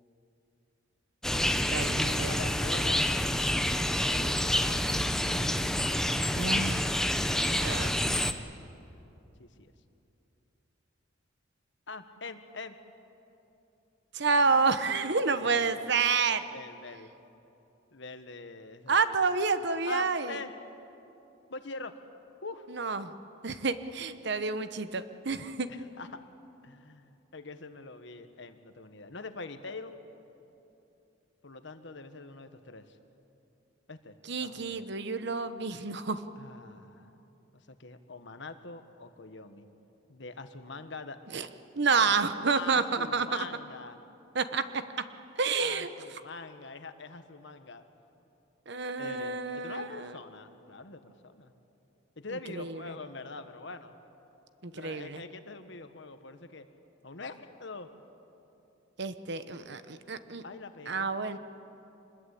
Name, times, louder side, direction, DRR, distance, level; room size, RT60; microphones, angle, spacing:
sound 1, 1.2-8.3, left 1 dB, 5° left, 0.7 m, -28 dB
voice 1, 1.7-2.4 6.4-6.9 7.6-7.9 14.1-16.4 18.9-20.4 22.7-23.1 23.4-25.7 34.3-36.2 41.3-41.5 41.7-43.5 44.3-44.8 45.4-45.9 48.7-50.1 52.5-52.8 54.6-55.2 59.0-60.4 60.9-61.4, right 4 dB, 60° right, 11 dB, 1.0 m, -29 dB
voice 2, 2.3-3.2 4.1-6.1 9.4-9.7 11.9-12.7 15.4-15.7 16.5-17.1 17.9-19.2 19.8-20.5 21.5-22.0 22.4-22.7 25.7-26.2 26.6-30.0 31.4-33.0 33.9-34.8 36.3-37.2 37.5-39.7 40.1-41.2 41.9-42.1 42.5-44.0 45.6-47.8 49.0-51.5 52.2-53.9 54.7-56.7 57.0-57.9 60.4-61.1, left 3 dB, 65° left, 9 dB, 1.4 m, -44 dB
25.5 x 21.0 x 8.4 m, 2.9 s
head